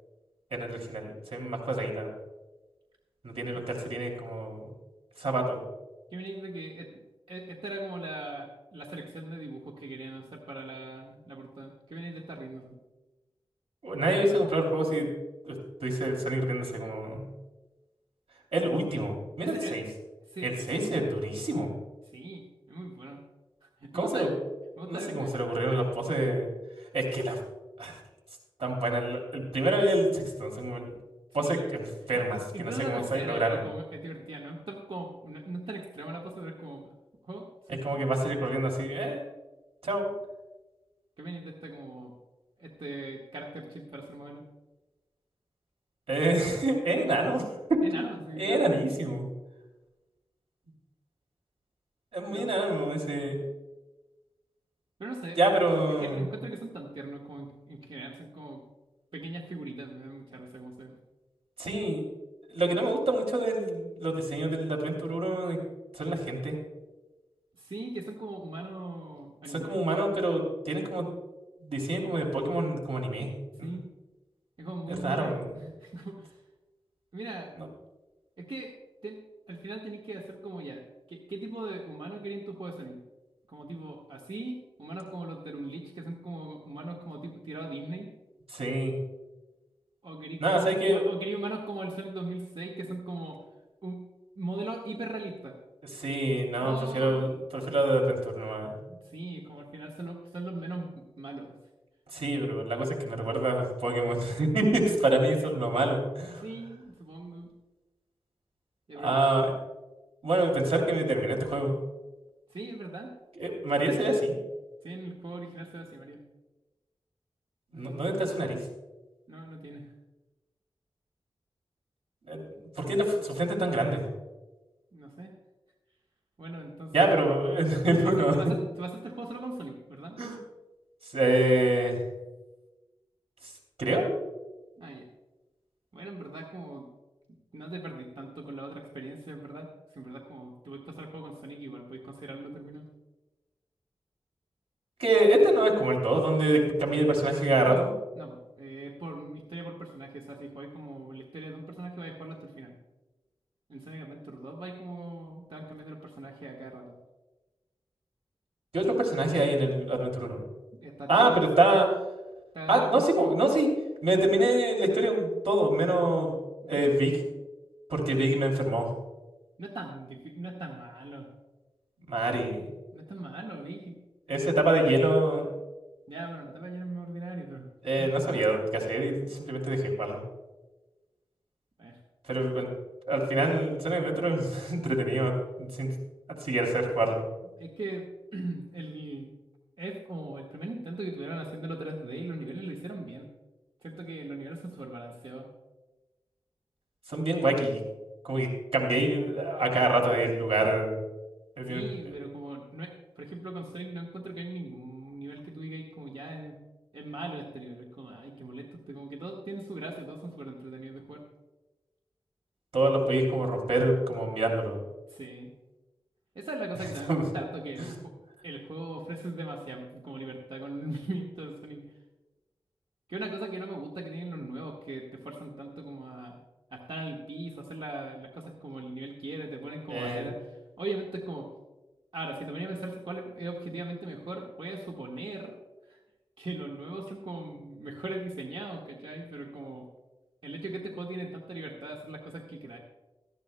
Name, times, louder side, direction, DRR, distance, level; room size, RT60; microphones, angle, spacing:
voice 1, 0.5-2.1 3.2-4.7 5.2-5.6 13.8-15.1 15.4-15.5 15.8-17.3 18.5-19.8 20.4-21.8 23.9-24.3 24.9-26.5 26.9-27.4 27.8-28.0 28.6-30.9 31.3-33.6 37.7-39.3 39.8-40.1 46.1-48.1 48.4-49.3 52.1-53.3 55.3-56.3 61.6-62.1 62.5-65.6 65.9-66.6 69.5-71.1 71.6-73.3 73.6-73.7 74.9-75.7 88.5-88.9 90.4-91.0 95.9-98.8 102.1-106.5 108.9-109.5 110.2-111.8 113.4-114.4 117.7-118.6 122.3-122.4 122.8-124.1 126.9-128.4 130.2-130.4 131.0-132.0 133.4-133.5 133.8-134.1 145.0-147.9 158.7-160.4 161.1-161.9 162.7-163.7 164.0-166.3 166.7-167.1 167.9-168.9 172.1-172.7 174.3-175.5 177.8-180.2 182.3-182.7 183.1-185.9 186.4-187.3 197.1-197.8 198.2-201.0 201.6-201.8 212.7-214.8 217.1-217.2 217.8-218.0 229.9-230.3, right 1 dB, 90° right, 0 dB, 2.9 m, -27 dB
voice 2, 6.1-6.9 7.3-12.8 19.4-19.7 20.3-20.7 22.1-23.2 23.6-24.3 24.8-25.3 31.4-31.7 32.3-36.9 37.2-38.0 41.2-42.1 42.6-44.4 47.8-48.9 52.3-52.5 55.0-55.5 56.0-58.6 59.1-61.0 67.6-69.8 73.6-73.9 74.6-75.4 75.8-76.4 77.1-77.5 78.4-78.7 79.0-79.2 79.5-80.8 81.1-83.0 83.5-88.1 90.0-93.4 93.8-94.0 94.4-95.6 96.6-97.3 98.9-101.5 106.4-107.5 108.9-109.1 112.5-113.1 114.8-116.2 117.8-117.9 119.3-119.9 124.9-125.3 126.4-127.3 128.0-130.2 134.8-135.0 135.9-136.9 137.5-142.9 147.7-147.9 148.2-152.8 153.7-156.9 160.8-161.8 162.5-163.2 166.6-166.8 168.1-168.2 169.6-171.3 172.9-174.0 176.1-177.7 178.0-178.1 181.8-182.0 187.6-189.3 189.8-193.3 193.8-195.5 201.6-206.5 206.9-211.2 215.1-215.5 216.3-217.9 218.4-221.8 223.1-226.4 226.7-231.5 232.1-235.5 235.9-236.0 236.4-239.8 240.4-242.8, right 2 dB, 65° right, -1 dB, 1.4 m, -40 dB
18.0 x 13.5 x 2.2 m, 1.1 s
wide cardioid pair, 70°, 10 cm